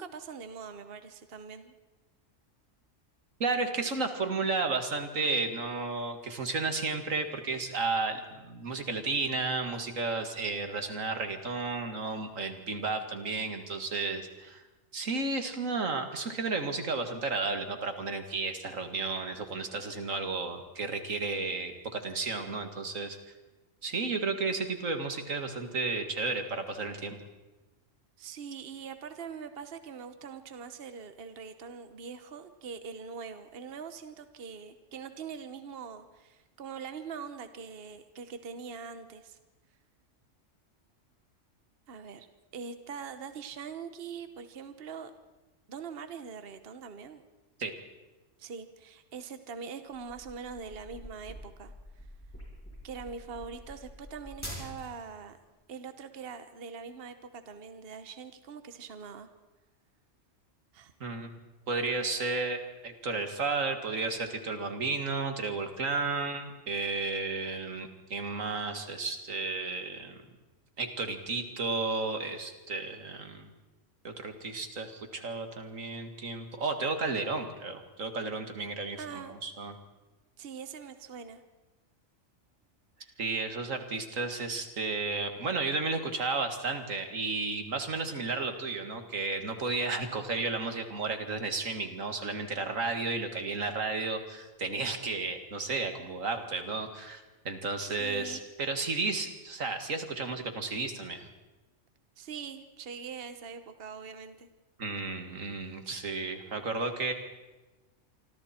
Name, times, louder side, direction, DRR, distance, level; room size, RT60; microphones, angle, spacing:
voice 1, 0.0-1.7 28.2-39.4 41.9-42.3 42.5-45.1 45.7-47.2 48.4-51.7 52.8-55.4 55.7-59.3 60.7-60.9 79.0-79.4 80.4-81.4 98.0-98.4 102.2-104.5, right 6 dB, 50° right, 9 dB, 1.3 m, -43 dB
voice 2, 3.4-14.6 14.9-23.2 23.8-27.2 47.6-47.7 61.0-61.3 61.7-70.2 70.8-73.5 74.0-79.7 83.2-101.3 104.8-107.1, right 3 dB, 85° right, 6 dB, 2.4 m, -33 dB
sound 1, 49.9-55.1, equal, 10° left, 7.4 m, -46 dB
27.0 x 25.0 x 4.4 m, 1.1 s
omnidirectional pair, 1.3 m